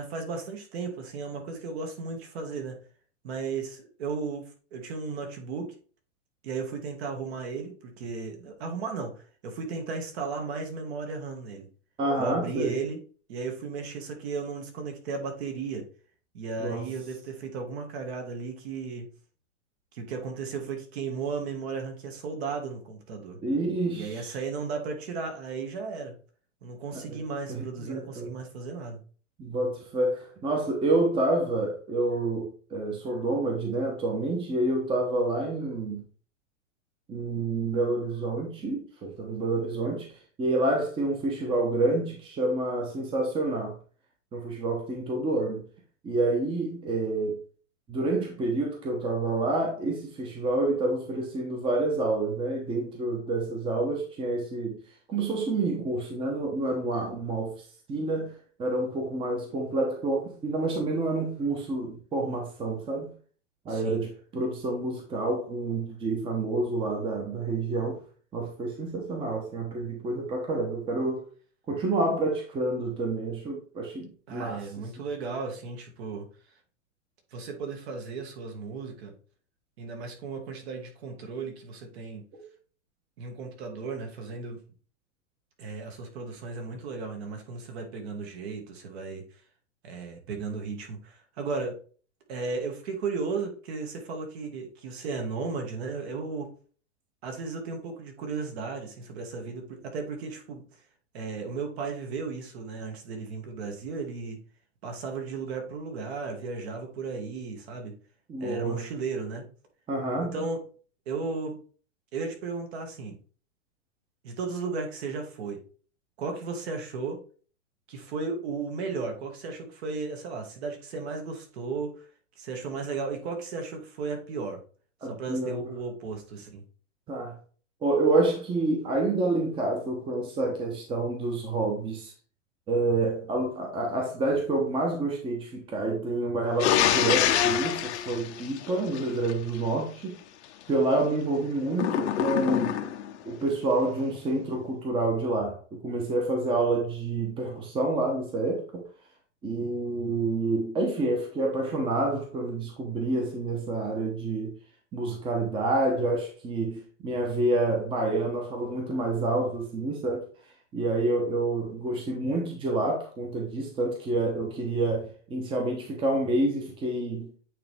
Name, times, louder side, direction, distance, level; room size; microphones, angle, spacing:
voice 1, 0.0-2.8 3.2-5.7 6.4-11.7 12.2-13.0 13.3-15.9 16.3-19.1 19.9-23.4 23.9-26.2 26.6-29.0 63.7-64.0 74.3-76.3 77.3-79.1 79.8-82.2 83.2-84.6 85.6-89.2 89.8-91.8 92.3-96.5 97.2-100.6 101.1-104.4 104.8-108.0 108.4-109.5 110.2-110.6 111.1-111.6 112.1-113.2 114.2-115.6 116.2-117.2 117.9-122.1 122.4-124.6 125.0-126.6, right 4 dB, 55° right, 1.9 m, -35 dB
voice 2, 12.0-12.8 16.6-16.8 23.4-24.3 27.1-27.2 27.5-28.4 29.4-36.0 37.1-40.1 40.4-43.7 44.3-45.6 46.0-47.4 47.9-54.8 55.1-58.3 58.6-63.1 63.6-68.0 68.3-71.2 71.7-74.7 82.3-82.4 108.3-108.9 109.9-110.5 125.0-125.6 127.1-127.4 127.8-132.1 132.7-140.2 140.7-142.8 143.2-148.8 149.4-154.5 154.9-160.3 160.7-167.3, right 2 dB, 15° right, 1.0 m, -28 dB
sound 1, 136.6-139.3 141.7-143.2, left 10 dB, 60° left, 0.9 m, -26 dB
8.7 x 3.3 x 3.5 m
supercardioid pair, 155°, 38 cm